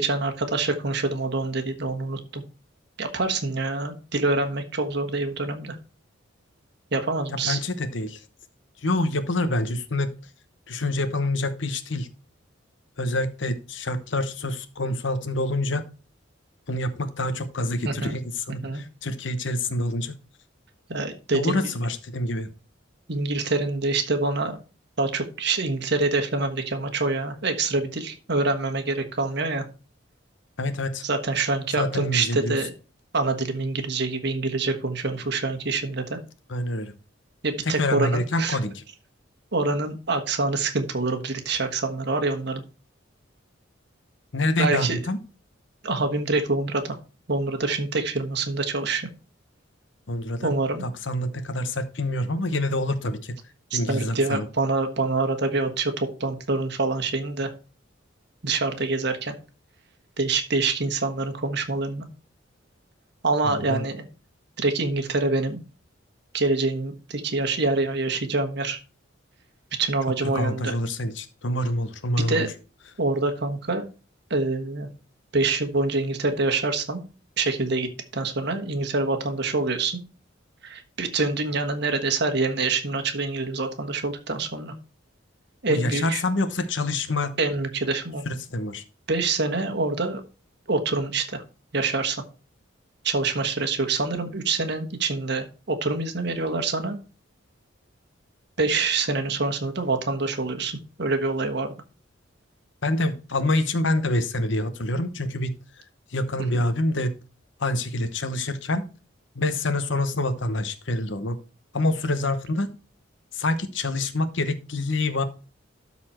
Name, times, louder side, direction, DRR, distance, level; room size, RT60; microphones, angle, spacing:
voice 1, 0.0-2.4 3.0-5.8 6.9-7.6 17.8-18.2 18.6-18.8 20.9-21.6 23.1-24.6 25.0-29.6 31.0-32.7 33.1-36.2 37.4-38.6 39.5-42.6 44.6-45.0 45.8-47.0 47.3-49.1 50.4-50.9 53.7-57.5 58.4-59.3 60.2-62.1 63.2-64.0 64.6-65.6 66.3-68.8 69.8-70.7 72.2-72.5 73.0-73.8 74.3-74.9 75.3-77.0 77.4-80.0 80.6-84.7 85.6-86.2 87.4-88.2 89.1-90.2 90.7-91.4 91.7-92.2 93.0-97.0 98.6-101.7 106.5-106.6, right 3 dB, 60° right, 5 dB, 1.4 m, -26 dB
voice 2, 7.4-8.2 8.8-10.1 10.7-12.1 13.0-15.8 16.7-20.1 21.3-22.5 30.6-31.0 31.8-32.6 36.5-36.9 37.8-38.8 44.3-45.2 50.1-50.5 50.8-53.3 53.7-54.5 63.4-63.8 70.3-72.5 85.7-87.3 88.3-88.8 102.8-105.5 106.1-107.2 107.6-108.8 109.4-111.4 111.7-112.7 113.3-115.2, left 1 dB, 65° left, 11 dB, 1.0 m, -26 dB
12.5 x 4.2 x 4.3 m, 0.33 s
head